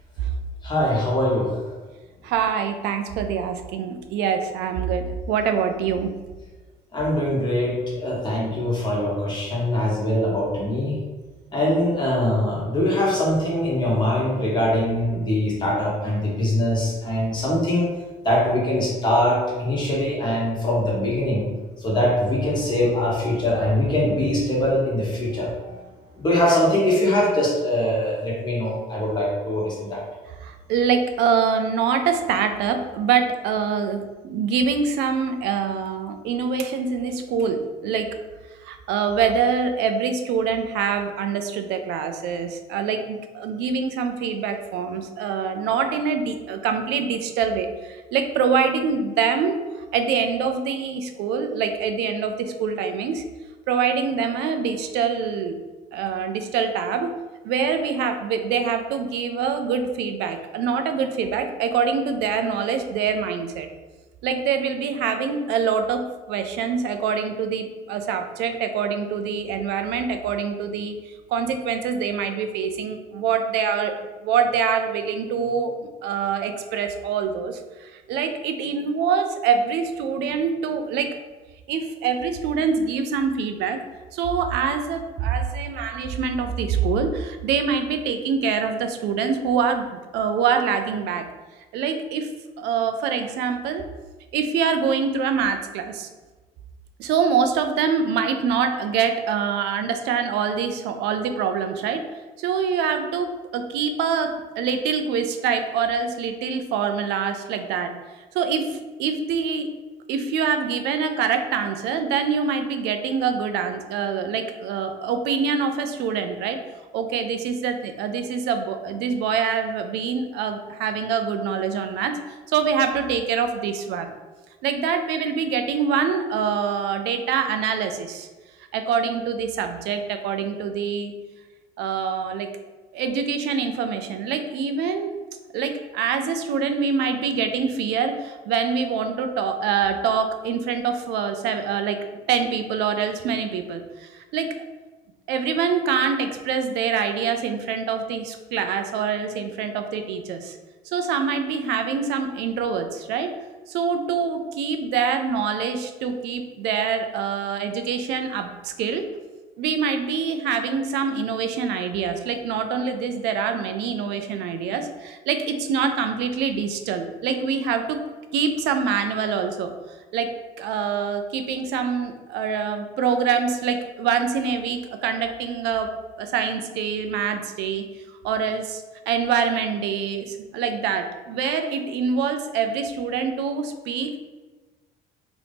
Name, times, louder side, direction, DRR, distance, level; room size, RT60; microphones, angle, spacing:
voice 1, 0.6-1.7 6.9-11.0 11.5-17.9 18.2-21.5 21.8-25.8 26.1-30.0, left 1 dB, 25° left, -4 dB, 1.1 m, -22 dB
voice 2, 2.2-6.1 30.4-38.1 38.6-49.7 49.9-53.2 53.7-55.6 55.9-57.1 57.4-63.7 64.2-71.0 71.3-74.0 74.2-81.2 81.7-83.8 84.1-91.3 91.7-93.9 94.3-96.1 97.0-102.1 102.4-107.9 108.3-109.7 110.1-116.6 116.9-122.2 122.5-124.1 124.6-128.3 128.7-131.1 131.8-132.5 132.9-135.1 135.5-144.6 145.3-150.6 150.9-153.3 153.7-159.1 159.6-168.0 168.3-169.7 170.1-177.9 178.2-184.2, right 6 dB, 85° right, 7 dB, 0.4 m, -25 dB
2.9 x 2.6 x 3.4 m, 1.3 s
cardioid pair, 110°, 17 cm